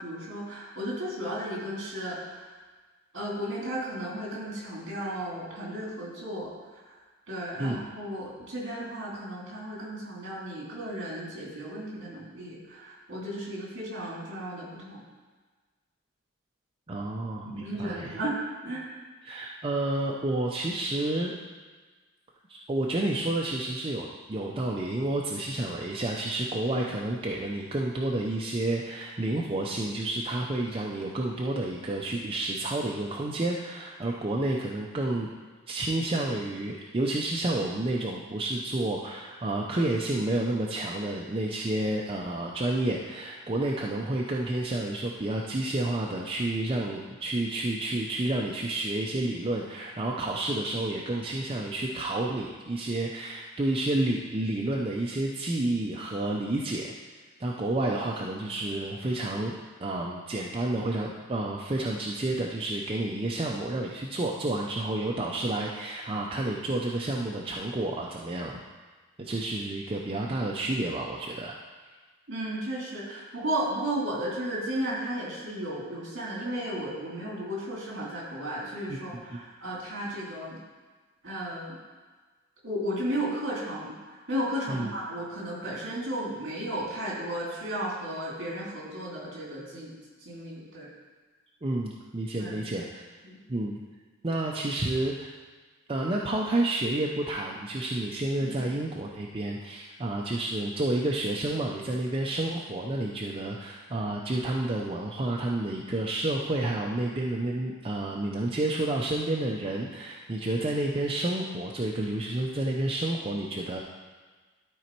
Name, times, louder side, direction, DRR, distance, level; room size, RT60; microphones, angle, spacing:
voice 1, 0.0-2.4 3.1-6.5 6.8-6.9 7.3-15.0 17.4-18.4 18.6-18.9 72.3-80.6 81.2-81.8 82.6-90.9 92.4-92.9 93.2-93.4 98.4-98.7, right 1 dB, 60° right, -4 dB, 2.7 m, -34 dB
voice 2, 16.9-18.2 19.2-21.3 22.5-35.3 35.7-56.9 57.4-59.5 59.8-68.6 69.2-71.5 78.9-79.4 84.7-84.9 91.6-93.0 93.5-93.8 94.2-95.3 95.9-113.8, right 1 dB, 25° right, -2 dB, 0.5 m, -30 dB
12.5 x 4.1 x 4.5 m, 1.4 s
head